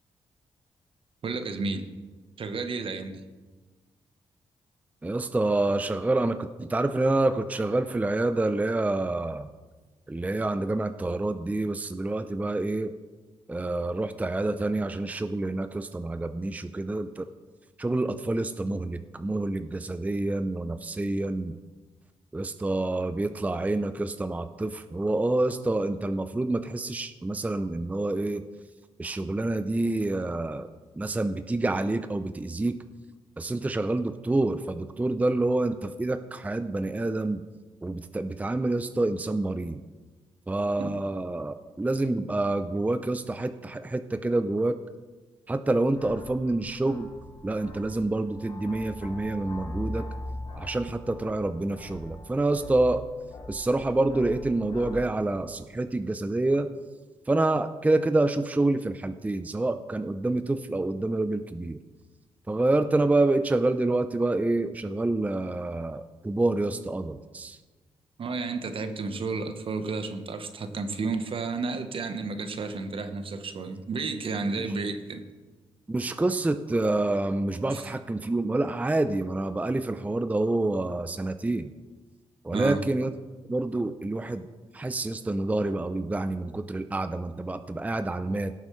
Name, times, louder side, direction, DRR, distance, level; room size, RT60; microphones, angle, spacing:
voice 1, 1.2-1.9 2.4-3.2 40.8-40.9 68.2-75.2 77.7-77.9 82.5-82.8, right 4 dB, 55° right, 9 dB, 1.0 m, -32 dB
voice 2, 5.0-9.5 10.1-12.9 13.5-17.3 17.8-21.6 22.3-28.4 29.0-30.7 31.0-32.8 33.4-37.4 37.8-39.8 40.5-44.8 45.5-47.1 47.4-50.0 50.5-53.0 53.5-56.7 57.3-61.8 62.5-67.6 74.6-74.7 75.9-81.7 82.4-83.1 83.5-84.5 84.7-88.5, right 2 dB, 15° right, 10 dB, 0.5 m, -27 dB
sound 1, 45.9-55.0, left 1 dB, 70° left, 3.2 m, -41 dB
17.5 x 7.2 x 3.2 m, 1.3 s
cardioid pair, 70°, 11 cm